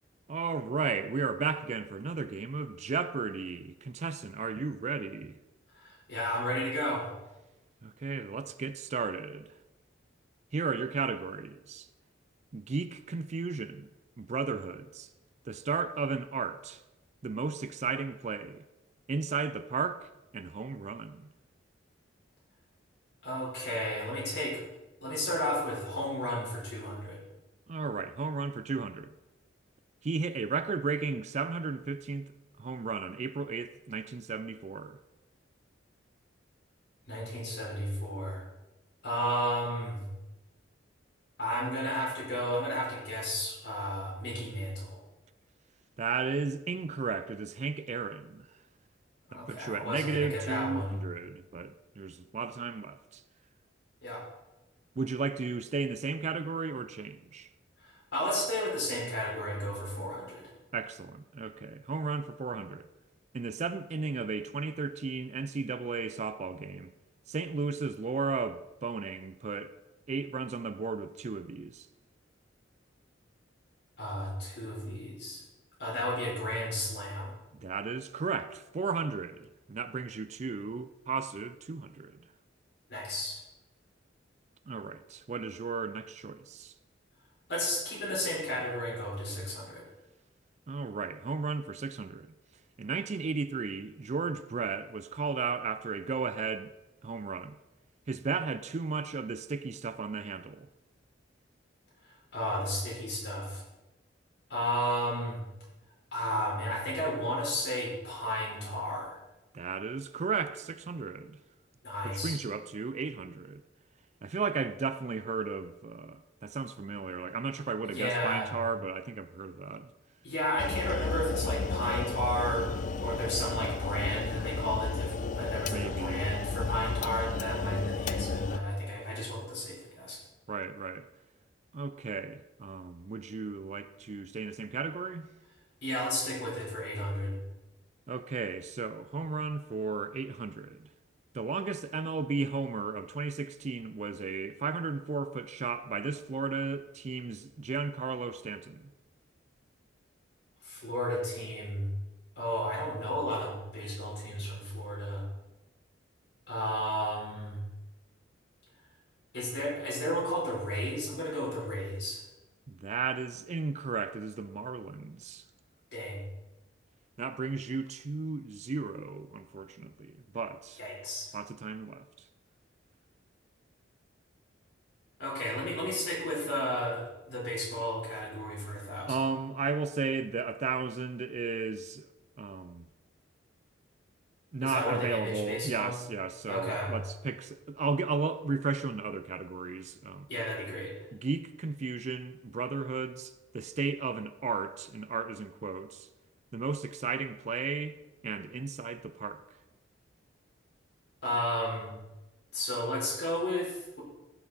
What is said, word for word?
All right, we are back again for another game of Jeopardy! Contestant, are you ready? Yeah, I'm ready to go. Okay, let's get started. Here are your categories: Geek Confusion, Brotherhoods, The Start of an Art, The Most Exciting Play, Inside the Park, and Home Run. Okay, let me take, let me start off with home run for two hundred. All right, home run for two hundred. He hit a record-breaking seven hundred fifteenth home run on April eighth, nineteen seventy-four. nineteen seventy-four. Um, I'm gonna have to go, I'm gonna have to guess uh, Mickey Mantle. That is incorrect. It is Hank Aaron. That Okay, puts you I at wasn't gonna negative get that one. two hundred, but there's a lot of time left. Yeah. Would you like to stay in the same category or change? Uh, let's stay with the same category and go for four hundred. Excellent. Okay. Home run for four hundred. In the seventh inning of a twenty thirteen N C double A softball game, Saint Louis's Laura Boning put eight runs on the board with two of these. Uh, two of these. Uh, that would be a grand slam. That is correct. four hundred. And that brings you to positive two hundred. Next. All right. What is your next choice? Let's keep in the same category and go up to six hundred. All right. Home run for six hundred. In nineteen eighty-three, George Brett was called out after a go ahead home run. His bat had too much of the sticky stuff on the handle. Uh, the sticky stuff. Um, ah, man, I think I want to say pine tar. That is correct. six hundred. Which brings Nice. you up to eight hundred. I feel like I've definitely heard of. Uh, that sounds familiar. Like I'm not sure if I would have guessed pine Yeah. tar, but I think I've heard of that. Yeah, I can't remember if it's like pine tar or there's some like brand that they call it. If, that there was like a Maybe. brand for pine tar that might have been the answer. But I think I, I just went with the safe guess. Right, right. Okay. Um, would you like to stay in the same category? Yeah, let's stick with it for eight hundred. Okay, so home run for eight hundred. The longest M L B homer of twenty sixteen was a five hundred four foot shot by this Florida team's Giancarlo Stanton. Florida team. Oh, I don't know a lot of baseball teams from Florida. Um, is there is there one called the Rays? I'm gonna go with the Rays. That is incorrect. It is the Marlins. Dang. That brings you to zero, unfortunately, but Yikes. lots of time left. Okay, let me let me stick with uh, the baseball category for a thousand. Um, I will say that a thousand is um, Is that not where the image available. Yes, baseball? yes. So Okay. let's pick. s- I'll get. I'll refresh you on the other categories. Um, Yeah, that'd be great. Geek Confusion, Brotherhoods, The State of an Art, and art is in quotes, The Most Exciting Play, and Inside the Park. Um, so let's go with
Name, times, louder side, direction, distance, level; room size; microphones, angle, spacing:
voice 1, 0.3-5.4 7.8-9.5 10.5-11.9 12.5-13.9 14.2-15.1 15.5-16.8 17.2-18.6 19.1-21.3 27.7-29.1 30.0-32.3 32.6-35.0 46.0-48.5 49.3-53.2 55.0-57.5 60.7-62.9 63.3-66.9 67.3-69.7 70.1-71.9 77.5-82.2 84.7-86.7 90.7-92.3 92.8-96.7 97.0-97.5 98.1-100.7 109.5-111.4 112.0-113.6 114.2-119.9 125.7-126.3 130.5-131.1 131.7-135.3 138.1-140.9 141.3-148.9 162.7-165.4 167.2-170.8 171.3-172.1 179.1-182.1 182.4-182.8 184.5-190.3 191.1-196.1 196.5-198.0 198.2-199.4, right 5 dB, 40° right, 0.4 m, -34 dB
voice 2, 5.7-7.0 23.2-24.6 25.0-27.2 37.1-38.4 39.0-40.0 41.4-45.0 49.3-51.0 54.0-54.2 57.8-60.5 74.0-75.4 75.8-77.3 82.9-83.4 87.5-89.8 102.3-103.6 104.5-105.4 106.1-109.2 111.8-112.4 117.9-118.5 120.2-122.7 123.0-130.2 135.8-137.4 150.6-151.9 152.4-155.2 156.5-157.6 159.3-162.2 165.9-166.2 170.8-171.3 175.2-179.2 184.6-186.0 186.5-186.9 190.3-190.9 201.2-201.9 202.5-204.0, equal, 60° left, 4.1 m, -33 dB
sound 1, 120.6-128.6, left 4 dB, 45° left, 0.4 m, -33 dB
15.0 x 5.9 x 4.1 m
head